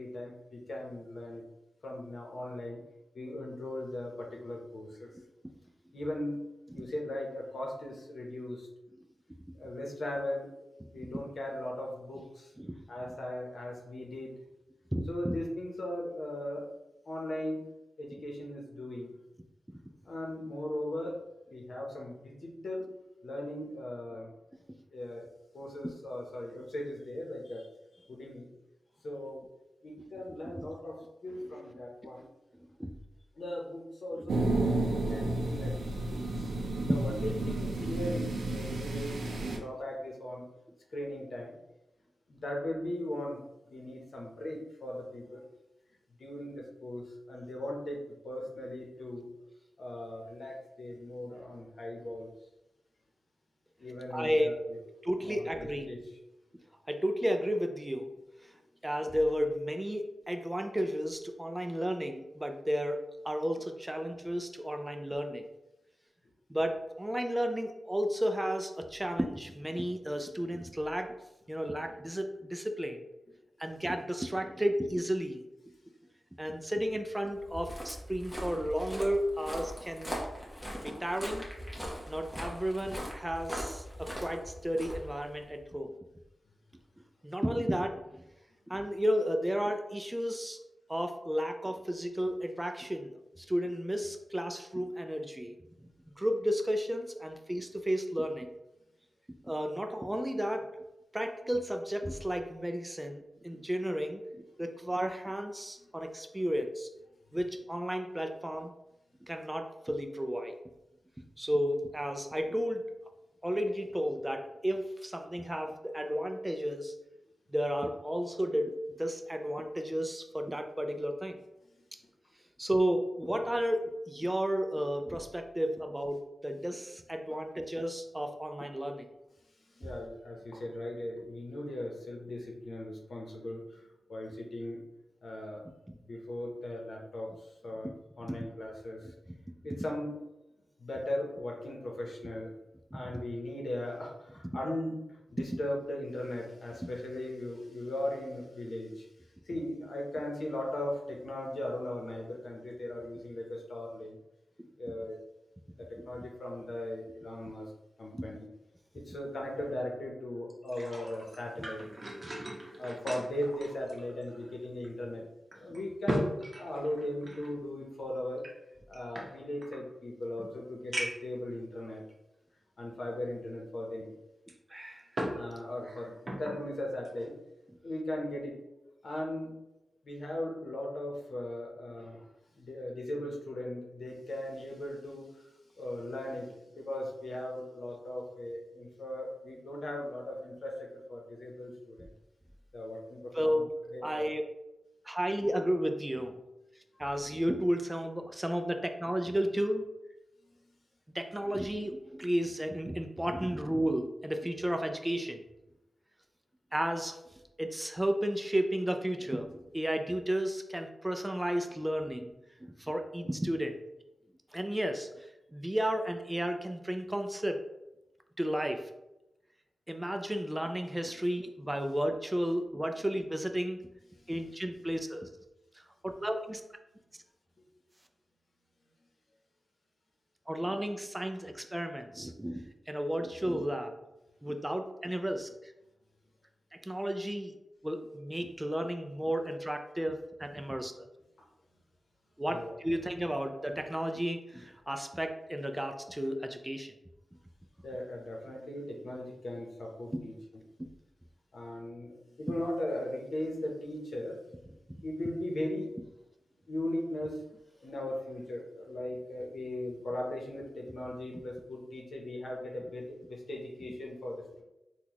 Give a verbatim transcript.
Then we can learn from now online. We enroll the particular courses. Even you said like a cost is reduced, uh, less travel. We don't carry a lot of books as I, as we did. So these things are uh, online education is doing. And moreover, we have some digital learning uh, uh, courses, uh, sorry, website is there like uh, Udemy. So we can learn a lot of skills from that one. The books also can be like books. The only thing here is uh, drawback is on screening time. That will be one we need some break for the people during the schools, and they won't take it personally to uh, relax their mood on high balls, even in I the totally early agree. stage. I totally agree with you, as there were many advantages to online learning, but there are also challenges to online learning. But online learning also has a challenge. Many uh, students lack, you know, lack dis- discipline and get distracted easily. And sitting in front of a screen for longer hours can be tiring. Not everyone has a quiet study environment at home. Not only that, and you know uh, there are issues of lack of physical interaction. Students miss classroom energy, group discussions, and face-to-face learning. Uh, not only that, practical subjects like medicine, engineering require hands-on experience, which online platform cannot fully provide. So as I told already told that if something have the advantages, there are also the disadvantages for that particular thing. So what are your uh, perspective about the disadvantages of online learning? Yeah, as you said, right, uh, we need a self-discipline and responsible while sitting uh, before the laptops or online classes with some better working professional, and we need a undisturbed internet, especially you, you are in village. See, I can see a lot of technology around our neighbor country. They are using like a Starlink, uh, the technology from the Elon Musk company. It's uh, connected directly to our uh, satellite uh, for their, their satellite, and we getting the internet. We can allow them to do it for our uh, village side people also to get a stable internet and fiber internet for them, uh, or for that one is a satellite. We can get it, and we have a lot of uh, uh, di- uh, disabled student. They can able to uh, learn it because we have a lot of uh, infra. We don't have a lot of infrastructure for disabled student. The working professionals Well, they can. I highly agree with you. As you told some of, some of the technological too, technology plays an important role in the future of education, as it's helping shaping the future. A I tutors can personalize learning for each student. And yes, V R and A R can bring concept to life. Imagine learning history by virtual virtually visiting ancient places, or learning science or learning science experiments in a virtual lab without any risk. Technology will make learning more interactive and immersive. What do you think about the technology aspect in regards to education? Yeah, uh, definitely technology can support teaching, and it will not uh, replace the teacher. It will be very uniqueness in our future. Like uh, we collaboration with technology plus good teacher, we have get a bit, best education for the students.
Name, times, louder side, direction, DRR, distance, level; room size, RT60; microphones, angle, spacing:
voice 1, 0.0-1.4 1.8-2.8 3.1-5.1 5.9-6.4 6.7-8.7 9.6-10.5 10.9-12.5 12.9-14.4 15.1-16.7 17.1-17.7 18.0-19.1 20.0-21.2 21.5-22.9 23.2-24.3 24.9-25.2 25.5-27.7 28.0-28.5 29.0-29.4 29.8-32.2 33.3-36.6 36.9-40.4 40.9-41.6 42.3-43.4 43.7-45.5 46.2-49.3 49.8-52.3 53.8-54.6 54.9-56.0 127.3-127.4 129.7-134.8 135.2-135.7 136.0-137.9 138.2-139.1 139.6-140.2 140.8-142.5 142.9-149.1 149.4-154.2 154.8-155.2 155.8-157.7 158.0-158.5 158.9-161.9 162.8-165.2 165.5-168.4 168.9-172.0 172.8-174.1 175.4-177.3 177.8-178.6 179.0-179.5 180.0-182.3 182.5-185.5 185.8-192.1 192.7-193.7 193.9-194.3 200.4-200.7 224.2-224.3 227.6-227.7 241.4-241.5 242.5-242.7 247.8-250.6 251.5-254.4 255.0-255.9 256.7-257.4 257.8-264.6, left 1 dB, 70° left, -1 dB, 0.8 m, -38 dB
voice 2, 14.9-15.4 30.5-30.7 32.2-32.3 32.8-32.9 35.3-35.4 36.9-37.0 54.1-54.6 55.0-55.9 56.9-58.1 58.8-65.5 66.5-71.1 71.5-73.0 73.6-75.4 76.4-80.1 80.8-81.4 82.1-85.9 87.2-88.2 88.7-90.6 90.9-95.6 96.2-98.5 99.4-100.7 101.1-106.9 107.3-108.7 109.2-110.6 111.4-112.8 113.4-116.9 117.5-121.4 122.6-129.1 129.8-129.9 137.8-137.9 138.3-138.4 142.9-143.0 145.4-145.5 156.0-156.1 158.1-158.3 193.3-193.7 194.0-194.4 195.1-196.4 197.0-199.9 201.1-205.4 206.7-207.2 207.6-212.3 212.6-213.8 214.5-217.6 218.4-218.8 219.9-223.9 224.3-225.3 226.0-226.6 230.5-233.9 234.4-235.5 236.7-237.5 237.8-241.1 242.4-246.9 250.8-250.9, equal, 15° right, 5 dB, 0.4 m, -33 dB
sound 1, 34.3-39.6, right 2 dB, 85° right, 0.4 m, -31 dB
Walk footsteps, 77.3-85.6, equal, 5° left, 0.9 m, -41 dB
poruing water and putting ice, 160.5-164.5 164.8-164.9 165.5-167.5 168.4-169.8 170.4-170.5 170.9-171.4 172.1-172.2 174.5-175.4 175.8-176.6 177.1-177.3, right 1 dB, 45° right, 0.8 m, -38 dB
3.7 x 2.3 x 2.9 m, 0.93 s
cardioid pair, 50°, 0 cm